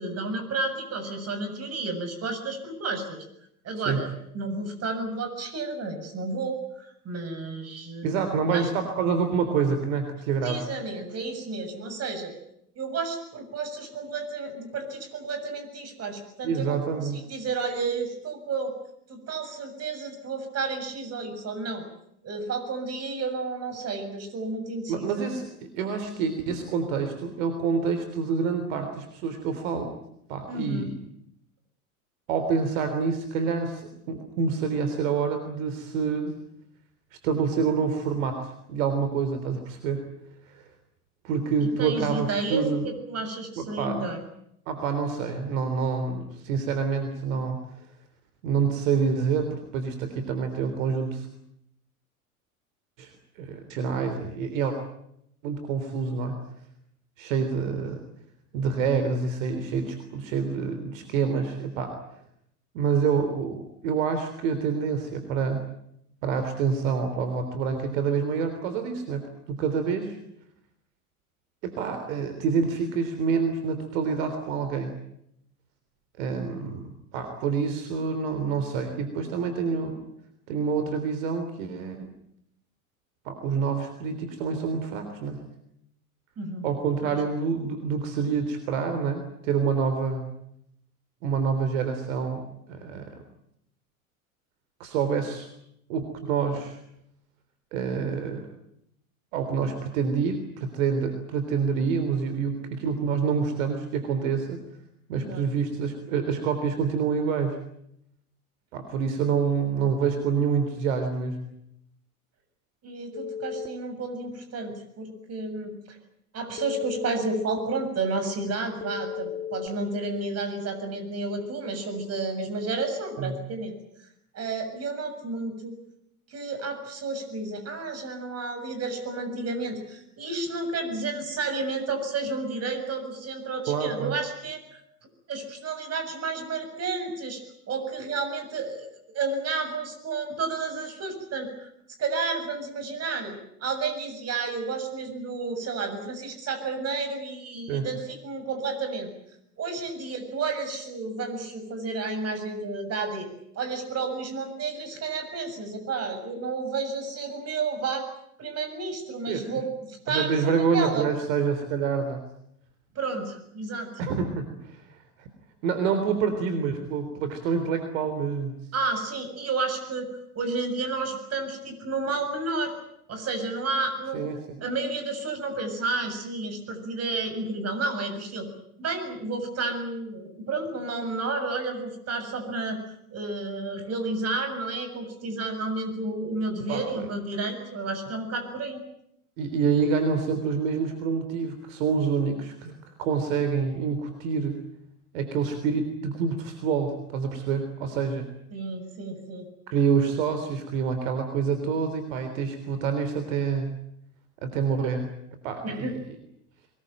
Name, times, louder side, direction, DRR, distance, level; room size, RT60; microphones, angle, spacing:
voice 1, 0.0-3.2 3.6-6.6 7.0-8.1 8.4-8.7 10.4-12.3 12.8-18.7 19.1-21.9 22.2-25.2 30.5-30.9 41.8-44.2 86.4-86.7 87.0-87.2 105.1-105.5 112.8-116.0 116.3-123.7 124.3-125.8 126.3-134.6 135.3-137.4 137.7-141.7 142.0-149.1 149.6-153.3 153.6-158.0 158.4-161.0 163.0-164.0 168.7-170.1 170.4-172.7 173.1-174.2 174.6-178.5 178.8-182.8 183.1-188.8 198.5-199.5 205.6-206.0, right 3 dB, 35° right, 7 dB, 7.2 m, -31 dB
voice 2, 8.0-10.7 16.4-17.3 24.9-29.9 30.3-30.9 32.3-36.3 37.2-40.1 40.5-40.6 41.2-42.9 43.6-44.1 44.7-47.6 48.4-51.3 53.0-54.8 55.4-56.4 57.2-58.0 58.5-61.9 62.7-65.6 66.2-70.2 71.6-74.9 76.2-80.0 80.5-82.1 83.3-85.4 86.6-90.3 91.2-93.2 94.8-95.5 95.9-96.8 97.7-98.5 99.3-104.6 105.1-107.6 108.7-111.5 123.2-123.4 133.7-134.2 147.7-147.9 159.3-159.4 160.1-162.2 164.0-165.3 165.6-168.6 174.1-174.6 186.7-187.0 189.4-192.7 193.0-194.6 195.1-198.3 199.7-203.7 204.4-205.1 205.4-205.9, right 5 dB, 60° right, 8 dB, 3.7 m, -27 dB
Telephone, 113.1-113.7 116.6-117.6 118.8-119.7, left 8 dB, 25° left, 1.9 m, -34 dB
23.5 x 21.5 x 9.2 m, 0.75 s
hypercardioid pair, 85°, 43 cm